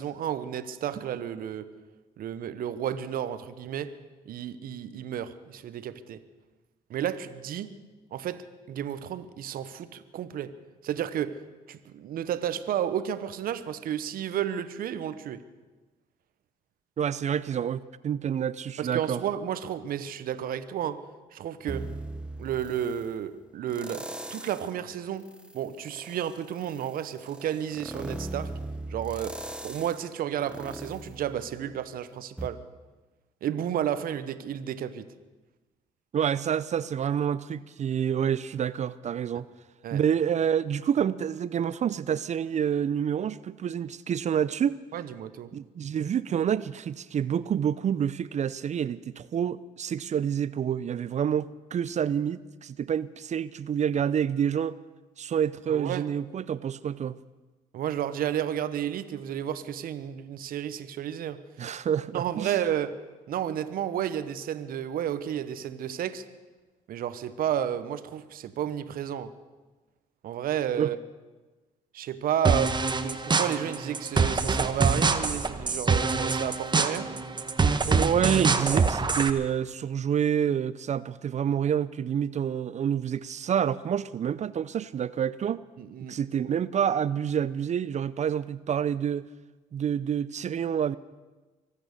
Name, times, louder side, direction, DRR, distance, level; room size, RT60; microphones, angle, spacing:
voice 1, 0.0-1.7 2.2-3.9 4.3-6.2 6.9-7.7 8.1-10.5 10.8-11.4 11.7-15.4 18.8-21.0 21.3-21.9 22.4-25.2 25.5-28.5 28.9-32.6 33.4-35.1 39.8-40.0 44.9-45.5 55.7-56.1 57.7-61.7 62.1-63.0 63.3-66.2 66.9-69.3 70.2-71.0 71.9-77.1 85.8-86.2, right 10 dB, 65° right, 13 dB, 1.1 m, -32 dB
voice 2, 17.0-19.2 36.1-39.5 39.9-44.8 45.5-54.8 55.2-57.2 61.6-62.5 70.8-70.9 77.8-85.6 86.1-89.3 89.7-90.9, right 8 dB, 45° right, 18 dB, 0.6 m, -28 dB
sound 1, 21.7-23.1 23.7-24.8 25.2-31.9 32.4-32.5, right 2 dB, 5° right, 1.2 m, -39 dB
sound 2, 72.4-79.3, right 4 dB, 30° right, 1.2 m, -25 dB
24.5 x 8.9 x 6.7 m, 1.2 s
supercardioid pair, 65°, 16 cm